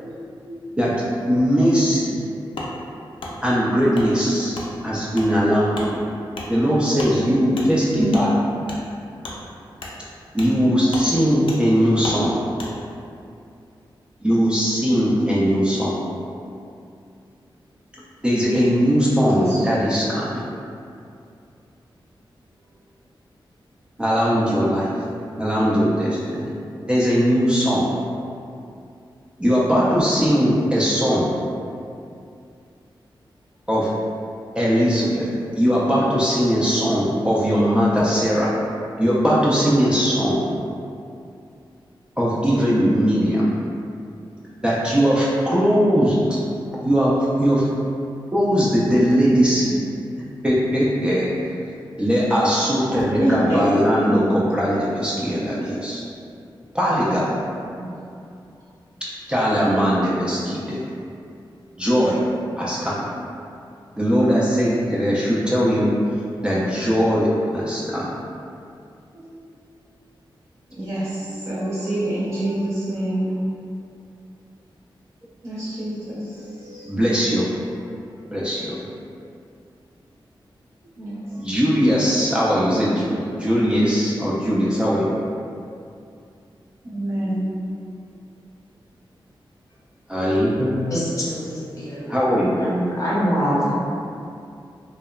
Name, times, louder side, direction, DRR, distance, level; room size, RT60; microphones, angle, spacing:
voice 1, 1.2-2.2 3.4-6.0 6.5-8.3 10.3-12.4 14.2-16.0 18.2-20.4 24.0-24.9 25.4-26.6 26.9-27.9 29.4-31.3 33.7-33.9 34.6-35.3 35.6-38.5 39.0-40.4 42.2-43.5 44.6-46.4 46.8-47.7 48.3-49.8 50.4-51.5 52.0-56.1 56.7-57.4 59.3-60.8 61.7-62.2 62.6-63.0 64.0-65.9 66.4-68.1 76.9-77.5 78.3-78.8 81.4-85.2 90.1-90.8 92.1-92.6, equal, 10° right, -8 dB, 0.3 m, -20 dB
Wood, 2.6-2.7 3.2-3.3 3.9-4.1 4.5-4.7 5.1-5.3 5.7-5.9 6.3-6.5 7.0-7.1 7.6-7.7 8.1-8.3 8.7-8.8 9.2-9.4 9.8-9.9 10.4-10.5 10.9-11.1 11.5-11.6 12.0-12.2 12.6-12.7, left 2 dB, 75° left, 0.4 m, -33 dB
voice 2, 19.2-19.8 53.1-54.2 57.7-57.9 69.1-69.3 70.8-73.4 75.4-76.9 78.2-78.4 81.0-81.4 86.9-87.5, right 1 dB, 40° right, -11 dB, 0.7 m, -26 dB
voice 3, 90.9-92.1 92.6-93.7, equal, 40° left, -8 dB, 0.6 m, -24 dB
2.7 x 2.1 x 2.3 m, 2.5 s
wide cardioid pair, 100°, 9 cm